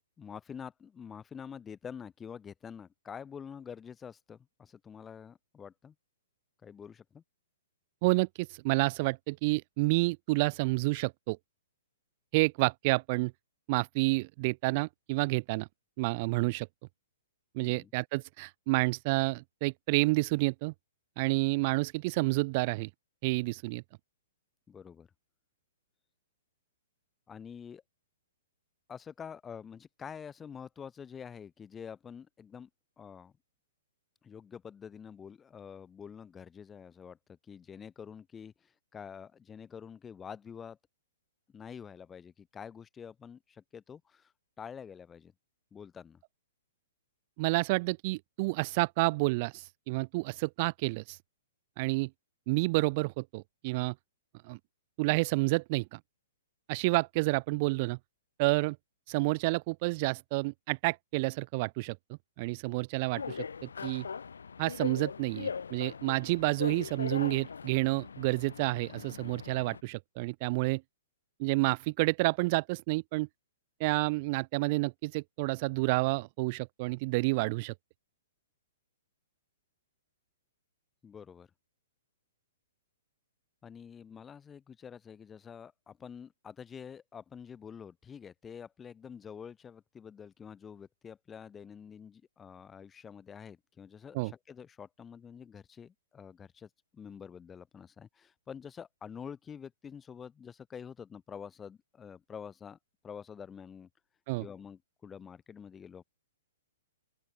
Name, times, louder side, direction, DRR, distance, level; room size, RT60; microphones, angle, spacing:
voice 1, 0.2-5.9 6.6-7.2 17.6-17.9 24.7-25.1 27.3-27.8 28.9-32.7 33.0-33.3 34.2-40.8 41.5-44.3 44.6-45.3 45.7-46.2 81.0-81.5 83.6-102.8 103.0-103.9 104.4-106.0, left 7 dB, 15° left, 3.3 m, -47 dB
voice 2, 8.0-11.4 12.3-13.3 13.7-15.7 16.0-16.7 17.6-20.7 21.2-22.9 23.2-23.8 47.4-51.2 51.8-52.1 52.5-53.9 54.4-54.6 55.0-56.0 56.7-58.0 58.4-58.8 59.1-62.0 62.4-64.0 64.6-70.8 71.4-73.3 73.8-77.7 94.1-94.3 104.3-104.4, right 25 dB, 45° right, 0.4 m, -29 dB
sound 1, 63.1-69.8, left 6 dB, 80° left, 2.0 m, -40 dB
open air
hypercardioid pair, 125°, 0 cm